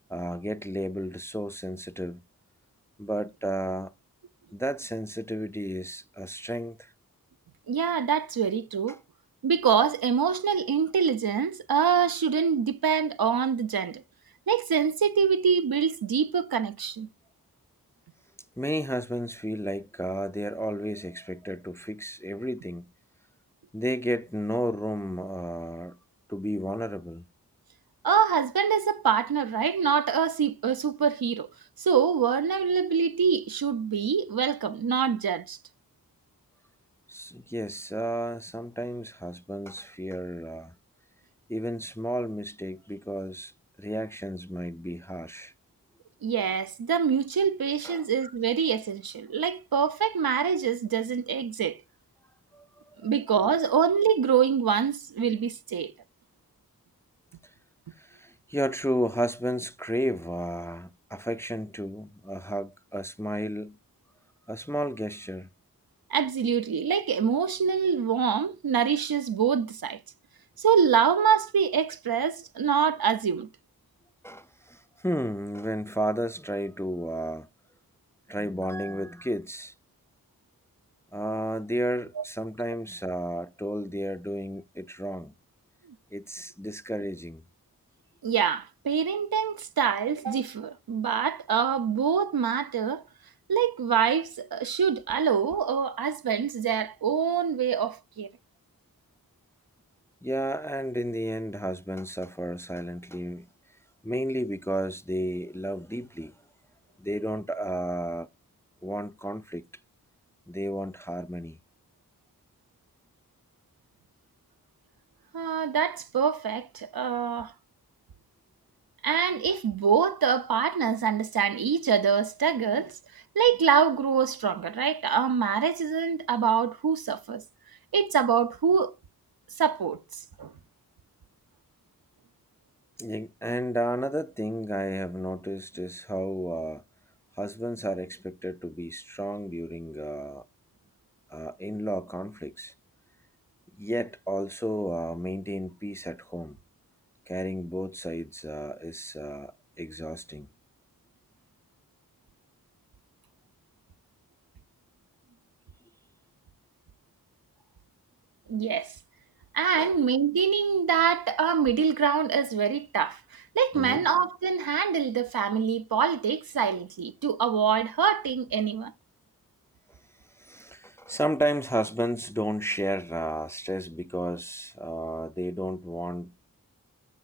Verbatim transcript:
uh, get labeled so sensitive, but uh, that sensitivity is a strength. Yeah, that's very true. Because emotional intelligence uh, shouldn't depend on the gender. Like sensitivity builds deeper connection. Many husbands feel like uh, they are always expected to fix everything. They get no room uh, to be vulnerable. A husband is a partner, right? Not a, se- a superhero. So vulnerability should be welcome, not judged. S- Yes, uh, sometimes husbands fear uh, even small mistake because reactions might be harsh. Yes, the mutual patience is very essential. Like perfect marriages doesn't exist because only growing ones will be stayed. Yeah, true. Husbands crave uh, affection too. A hug, a smile, a small gesture. Absolutely. Like emotional warmth nourishes both the sides. So love must be expressed, not assumed. Hmm. When fathers try to uh, try bonding with kids, uh, they are sometimes uh, told they are doing it wrong. It's discouraging. Yeah, parenting styles differ, but uh, both matter. Like wives uh, should allow uh, husbands their own way of caring. Yeah, and in the end, husbands suffer silently, mainly because they love deeply. They don't uh, want conflict, they want harmony. Uh, that's perfect. Uh, and if both uh, partners understand each other's struggles, like love grows stronger, right? Uh, marriage isn't about who suffers, it's about who supports. Yeah, and another thing I have noticed is how uh, husbands are expected to be strong during uh, uh, in law conflicts, yet also uh, maintain peace at home. Carrying both sides uh, is uh, exhausting. Yes. And maintaining that uh, middle ground is very tough. Like men Mhm. often handle the family politics silently to avoid hurting anyone. Sometimes husbands don't share uh, stress because uh, they don't want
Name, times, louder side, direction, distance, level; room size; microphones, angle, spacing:
voice 1, 0.1-2.2 3.0-3.9 4.5-6.9 8.9-9.0 18.6-22.9 23.7-26.0 26.3-27.3 37.1-40.8 41.5-43.5 43.8-45.5 47.8-48.0 52.5-52.7 53.0-53.1 58.0-63.8 64.5-65.5 74.2-77.5 78.3-79.7 81.1-85.3 86.1-87.4 100.2-103.5 104.0-106.4 107.0-108.3 108.8-109.6 110.5-111.6 133.0-136.8 137.4-140.4 141.3-142.7 143.7-146.6 147.3-150.5 159.8-159.9 163.7-164.0 170.4-176.5, equal, 10° left, 0.3 m, -32 dB
voice 2, 7.7-9.0 9.4-14.0 14.5-17.1 28.0-31.5 31.8-35.6 46.2-51.8 53.0-55.9 66.1-70.0 70.6-73.5 88.2-93.0 93.5-98.3 115.3-117.5 119.0-127.4 127.9-128.9 129.6-130.0 130.4-130.5 158.5-158.9 159.5-168.9, right 7 dB, 80° right, 0.5 m, -25 dB
13.5 x 5.5 x 2.3 m
wide cardioid pair, 40°, 36 cm